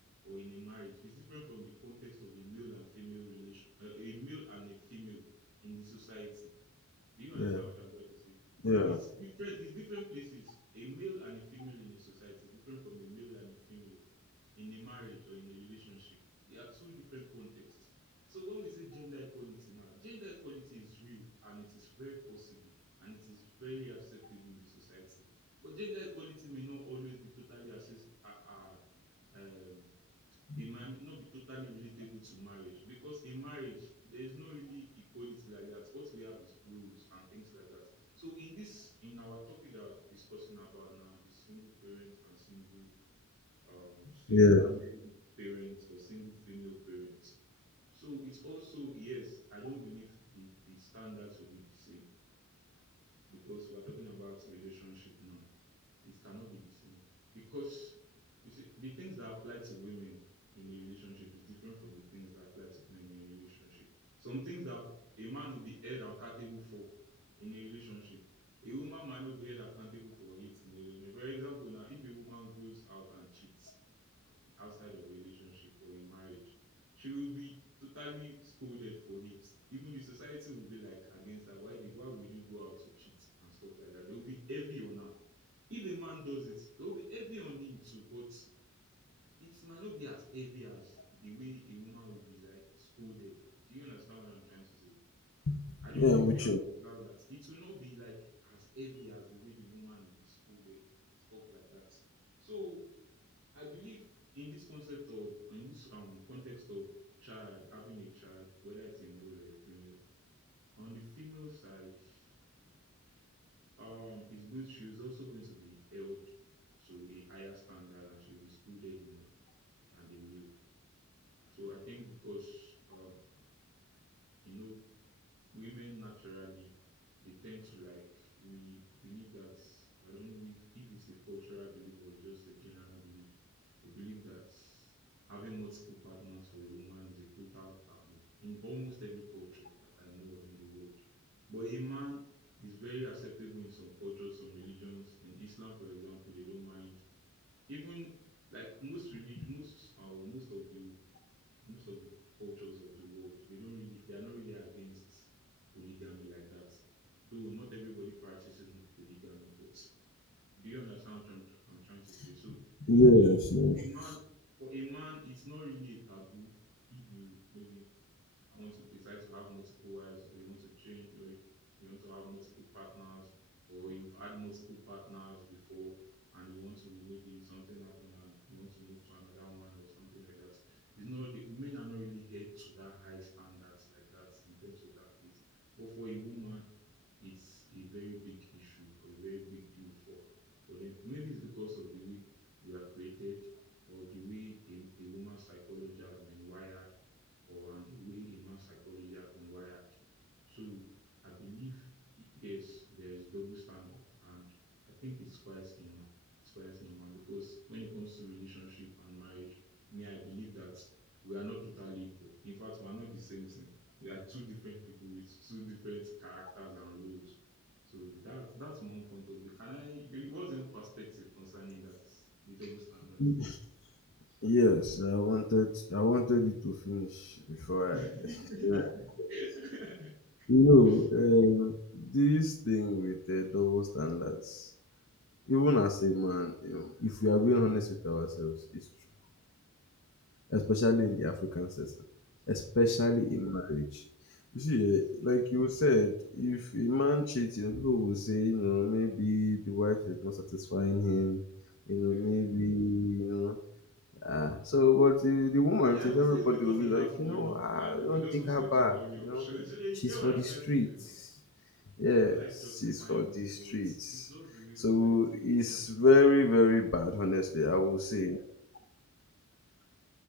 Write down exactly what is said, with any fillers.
or in a marriage is different from the context of a male and female relation, uh, a male and a female in the society. Do you understand yeah. what I'm trying to say? Yeah. It's different. It's different places. A male and a female in a society different from a male and a female in a marriage or in a relationship. They are two different contexts. So when we say gender equality now, gender equality is real and it is very possible and it is very acceptable in the society. But gender equality may not always be totally access, uh, uh, um, it might not be totally relatable to marriage, because in marriage there is no really equality like that. What we have is rules and things like that. So in this, in our topic that we're discussing about now, the single parent and single, um, single yeah. parents or single female parents. So it's also, yes, I don't believe the, the standards will be the same, because we're talking about relationship now. It cannot be the same, because you see, the things that apply to women in a relationship is different from the things that apply to men in a relationship. Some things that a man will be held accountable for in a relationship, a woman might not be held accountable for it in a relationship. For example, now if a woman goes out and cheats outside of a relationship or a marriage, she will be totally scolded for it. Even the society will be like against her. Why, why would you go out to cheat and stuff like that? They will be heavy on her. If a man does it, they will be heavy on him too, but it might not be as heavy as the way a woman will be like scolded. Do you understand what I'm trying to say? I don't yeah, with you. That. It will not be like as heavy as the way the woman will be scolded, stuff like that. So I believe in this concept of, in this um, context of child, having a child, whether it's a male or a female, on the female side, um, it's good, she is also going to be held to a higher standard and she'll be scolded more than the male. So I think because, um, you know, women naturally, they tend to like, we believe that, I don't know if, if it's a cultural belief or just a general belief, we believe that having multiple partners for a woman is a total taboo in almost every culture that I know of in the world. But a man is very acceptable in some cultures, some religions. In Islam, for example, they don't mind. Even like most religions, most uh, most of the most of the cultures of the world, they don't really, they are not really against polygamy like that. Though not everybody practices polygamy, but do you understand what I'm, I'm trying to say? So yes, yes. A man, for a man, it's not really a taboo if you maybe want to decide to have multiple wives, or you want to change, or you want to have multiple partners, or you've had multiple partners before, and you want to maybe something happen and you want to move to another one or something like that. It's not, the women are not really held to that high standards like that in terms of that case. But for a woman, it's a very big issue or a very big deal for, for them. Maybe it's because of the way we are created, or the way a, a woman's psychology has been wired, or and the way a man's psychology has been wired. So I believe, yes, there is double standard, and I think it's quite normal. It's quite normal because when it comes to relationship and marriage, me, I believe that we are not totally equal. In fact, we are not the same thing. We are two different people with two different characters and roles. So that that's one point of view. Can I? What's your perspective concerning that? The double standard. Yes, I wanted I wanted you to finish before I. Yeah. You know, um, this thing with the double standards, even as a man, you know, if we are being honest with ourselves, it's true. Especially in the African setting, especially in marriage. You see, eh, like you said, if a man cheating, people will say, you know, maybe the wife is not satisfying him, you know, maybe, you know. Uh, so, but the, the woman, too, everybody will be like, you know, ah, don't take her back, you know, she's for the streets. Yes, she's for the streets. So it's very, very bad, honestly, I will say.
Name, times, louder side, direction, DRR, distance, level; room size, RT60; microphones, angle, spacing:
voice 1, 0.2-5.3 5.6-6.5 7.1-8.3 8.8-14.0 14.6-16.2 16.4-17.9 18.3-22.7 23.0-25.2 25.6-28.8 29.3-29.9 30.5-42.9 43.6-47.4 47.9-52.1 53.3-55.4 56.0-57.0 57.3-58.0 58.4-60.3 60.5-63.9 64.2-66.9 67.4-68.2 68.6-73.8 74.6-76.5 76.9-85.1 85.7-88.5 89.4-93.4 93.6-94.9 95.8-100.8 101.1-102.0 102.4-102.9 103.5-110.0 110.8-112.3 113.8-116.3 116.8-119.3 119.9-120.5 121.5-123.2 124.4-125.0 125.5-126.7 127.2-133.3 133.6-134.9 135.2-140.9 141.5-142.3 142.6-147.0 147.7-148.2 148.5-151.0 151.6-152.1 152.4-155.3 155.7-156.8 157.2-159.9 160.6-164.2 164.6-166.6 166.9-167.8 168.5-171.4 171.8-173.3 173.7-176.0 176.3-185.4 185.8-186.8 187.2-190.2 190.7-192.3 192.6-193.5 193.9-196.9 197.4-199.8 200.5-200.9 201.2-204.5 204.9-206.1 206.4-209.6 209.9-210.9 211.2-213.7 214.0-217.3 217.8-223.5 224.3-224.4 227.9-230.5 230.8-231.0 242.8-243.1 244.8-245.0 251.9-252.5 255.8-261.2 262.1-265.6, equal, 75° right, -6 dB, 2.8 m, -48 dB
voice 2, 8.6-9.0 30.5-30.6 44.3-44.7 95.5-95.6 96.0-96.6 162.9-163.8 223.2-223.6 224.4-228.0 228.6-228.9 229.2-229.3 230.5-234.7 235.5-238.9 240.5-241.9 242.5-244.0 244.5-251.4 251.9-253.6 254.2-258.2 258.5-259.0 259.2-259.4 260.2-260.9 261.1-261.3 262.0-264.3 264.8-268.4, left 2 dB, 60° left, 3 dB, 0.7 m, -28 dB
10.5 x 6.5 x 3.5 m, 0.73 s
head